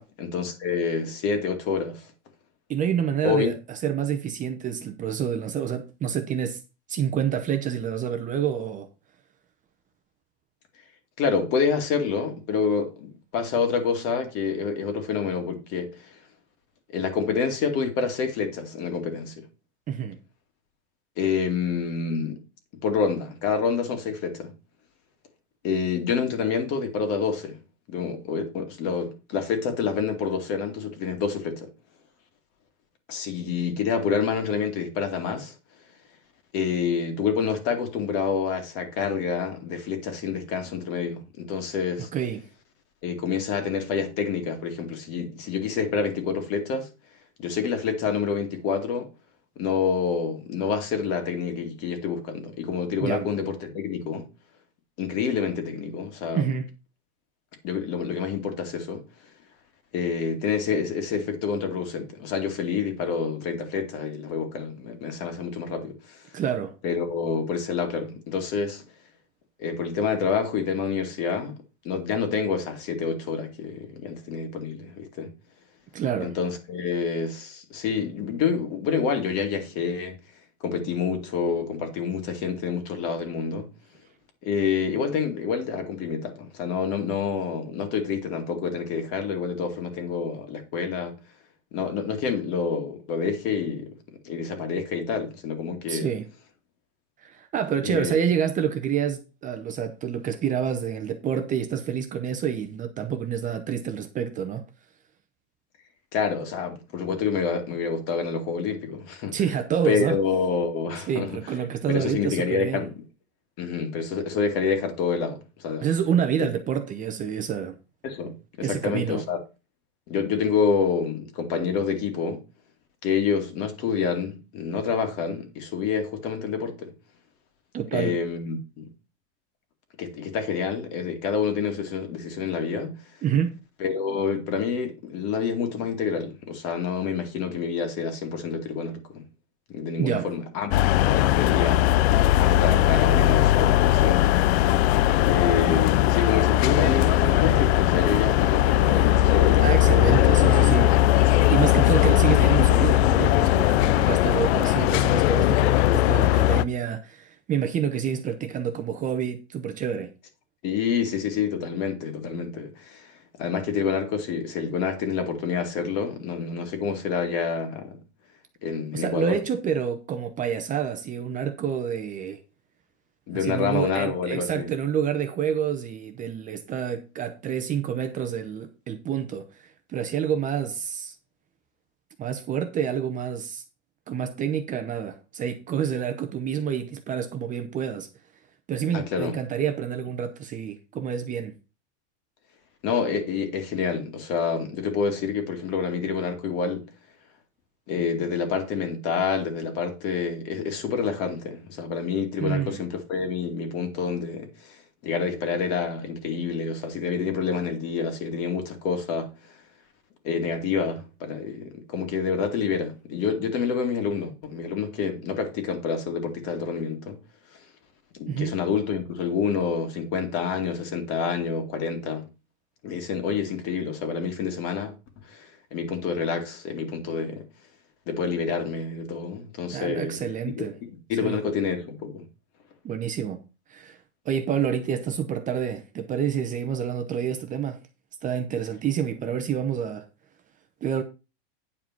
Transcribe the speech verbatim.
Entonces, siete, ocho horas. Y no hay una manera O bien, de hacer más eficientes el proceso de lanzar. O sea, no sé, tienes cincuenta flechas y las vas a ver luego. O... claro, puedes hacerlo, pero pasa otra cosa que es, es otro fenómeno, porque en la competencia tú disparas seis flechas en la competencia. Ujú. Em, por ronda. Cada ronda son seis flechas. Eh, yo en entrenamiento disparo de a doce. De un- o- o- lo- las flechas te las venden por docena, entonces tú tienes doce flechas. Si quieres apurar más el entrenamiento y disparas de a más, eh, tu cuerpo no está acostumbrado a esa carga de flechas sin descanso entre medio. Ok. Entonces eh, comienzas a tener fallas técnicas. Por ejemplo, si, si yo quise disparar veinticuatro flechas, yo sé que la flecha número veinticuatro no, no va a ser la técnica que, que yo estoy buscando. Y como tiro con arco es Ya. un deporte técnico, increíblemente técnico, o sea, Ujú. yo, lo, lo que más importa es eso. Eh, tiene ese, ese ese efecto contraproducente. O sea, yo feliz disparo treinta flechas y las voy a buscar, me, me sale a hacer mucho más rápido. Claro. Pero por ese lado, claro. Entonces, eh, por el tema de trabajo y tema de universidad, no, ya no tengo esas siete ocho horas que, que antes tenía disponibles, ¿viste? Claro. Entonces, sí, yo, bueno, igual, yo ya viajé, competí mucho, compartí con mucha gente de muchos lados del mundo. Eh, igual, ten- igual ya cumplí mi etapa. O sea, no, no, no, no estoy triste tampoco de tener que dejarlo. Igual de todas formas tengo la escuela. No, no, no es que lo, lo deje y, y desaparezca y tal, sino como que Sí. Ah, pero chévere. O sea, eh, ya llegaste a lo que querías, a, lo- o sea, tú lo que aspirabas en el deporte y estás feliz con eso y no tampoco no es nada triste al respecto, ¿no? claro, o sea, por supuesto que me, hubiera me hubiera gustado ganar los Juegos Olímpicos, Sí, a todos, ¿no? pero, Sí, pero con lo que estás pero eso ahorita es significaría súper dejar, bien. ujú, pero eso, eso dejaría dejar todo de lado. O sea, Pues es una vida el deporte y ese, esa, eso, ese exactamente. O camino. sea, yo, yo tengo compañeros de equipo que ellos no estudian, no trabajan y su vida es justamente el deporte. Total. Eh, que, que está genial, es de- cada uno tiene su decisión, decisión en la vida. Ujú. Pero para mí la vida es mucho más integral. O sea, no me imagino que mi vida sea cien por ciento de tiro con arco. De ninguna Ya. forma. Amo jugar a la ajedrez, amo trabajar en negocios. Entonces, eh, sí, como dices tú, no hay ninguna forma de decirte. O sea, yo ya no, no necesito Ah, eso. excelente, sí, sí, sí. Y más que todo que sigues teniendo su vida, ¿no? Porque, o sea, como me comentaste, así decías que eras entrenador, estás en la academia, me imagino que sigues practicando como hobby, súper chévere. Sí, sí, sí, sí, totalmente, totalmente. Además que tiro con arco, si, si alguna vez tienes la oportunidad de hacerlo, no, no, no sé cómo será ya en, O en sea, lo he Ecuador, hecho, pero como payasada, así, un arco de, de así una en un rama a un lugar, en- árbol, algo exacto, así. en un lugar de juegos y del, está a tres cinco metros el, el punto. Pero así algo más, más fuerte, algo más, con más técnica, nada. O sea, y coges el arco tú mismo y disparas como bien puedas. Pero sí Ah, me, me claro. encantaría aprender algún rato, sí, cómo es bien. No, e- e- es, genial. O sea, yo te puedo decir que, por ejemplo, para mí tiro con arco igual, eh, desde la parte mental, desde la parte... Es es súper relajante. O sea, para mí tiro con arco Mm, siempre fue mi, mi punto donde llegar a disparar era increíble. O sea, si había tenido problemas en el día, si había tenido muchas cosas eh, negativas, para, eh, como que de verdad te libera. Y yo, yo también lo veo en mis alumnos. Mis alumnos que no practican para ser deportistas de alto rendimiento, que son ujú. adultos, incluso algunos cincuenta años, sesenta años, cuarenta. Me dicen, oye, es increíble, o sea, para mí el fin de semana es mi punto de relax, es mi punto de, de poder liberarme de todo. Ah, no, Entonces, excelente. Tiro con Arco Sí, tiene eso un poco. buenísimo. Oye, Pablo, ahorita ya está súper tarde. ¿Te parece si seguimos hablando otro día de este tema? Está interesantísimo y para ver si vamos a ver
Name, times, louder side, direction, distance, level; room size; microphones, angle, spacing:
voice 1, 0.2-2.1 3.2-3.5 11.2-16.2 16.9-19.4 21.2-22.4 22.8-24.5 25.6-27.6 27.9-31.7 33.1-35.5 36.5-42.1 43.0-46.9 47.4-49.1 49.6-54.3 55.0-56.5 57.6-59.0 59.9-66.2 66.8-68.8 69.6-71.5 71.8-75.3 76.2-80.2 80.6-83.7 84.4-91.2 91.7-94.0 94.2-96.1 97.8-98.2 106.1-109.4 109.8-111.4 111.9-112.9 113.6-115.9 116.4-116.5 118.0-119.4 120.1-122.4 123.0-126.9 127.9-128.9 130.0-133.0 133.8-139.2 139.7-144.5 145.3-150.2 151.7-152.0 160.6-163.1 163.4-168.0 168.6-169.4 173.3-174.7 188.9-189.4 192.8-196.8 197.9-204.8 205.0-209.3 210.2-217.2 218.1-222.3 222.8-224.9 225.3-227.4 228.1-230.2 230.5-232.3, left 6 dB, 45° left, 2.4 m, -28 dB
voice 2, 2.7-6.6 6.9-8.9 19.9-20.2 42.1-42.5 53.0-53.3 56.3-56.7 66.3-66.8 75.9-76.3 95.9-96.3 97.2-104.7 109.3-110.2 111.1-112.9 115.8-117.8 118.6-119.2 127.7-128.2 133.2-133.5 140.0-140.3 149.6-151.0 151.5-160.1 168.9-172.4 173.3-181.1 182.2-183.6 184.1-188.1 188.7-191.6 202.4-202.8 218.3-218.5 229.7-230.8 231.2-231.4 232.8-233.4 233.7-234.0 234.2-237.8 238.2-240.1 240.8-241.0, right 8 dB, 25° right, 0.9 m, -28 dB
sound 1, 140.7-156.6, left 14 dB, 70° left, 0.5 m, -19 dB
9.8 x 4.9 x 5.9 m
supercardioid pair, 150°, 34 cm